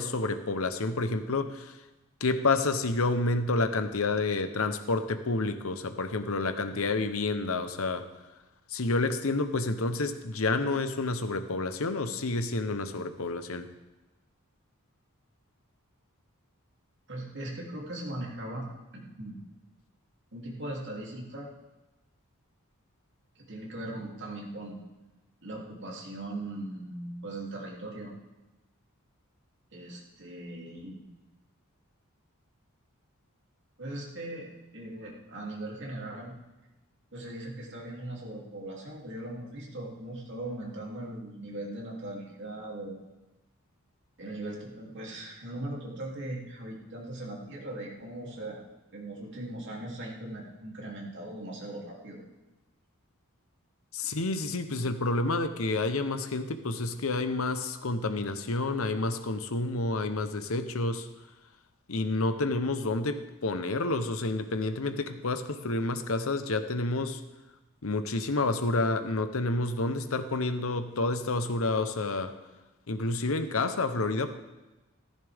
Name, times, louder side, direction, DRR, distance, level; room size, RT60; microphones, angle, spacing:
voice 1, 0.0-1.8 2.2-8.1 8.7-13.7 53.9-61.1 61.9-67.2 67.8-72.3 72.9-74.3, left 2 dB, 70° left, 10 dB, 0.9 m, -29 dB
voice 2, 17.1-18.7 18.9-19.4 20.3-21.5 23.3-24.8 25.4-28.1 29.7-31.0 33.8-36.3 37.1-43.1 44.2-48.6 48.9-52.2, right 1 dB, 55° right, -3 dB, 3.0 m, -39 dB
14.5 x 14.5 x 3.6 m, 1.1 s
head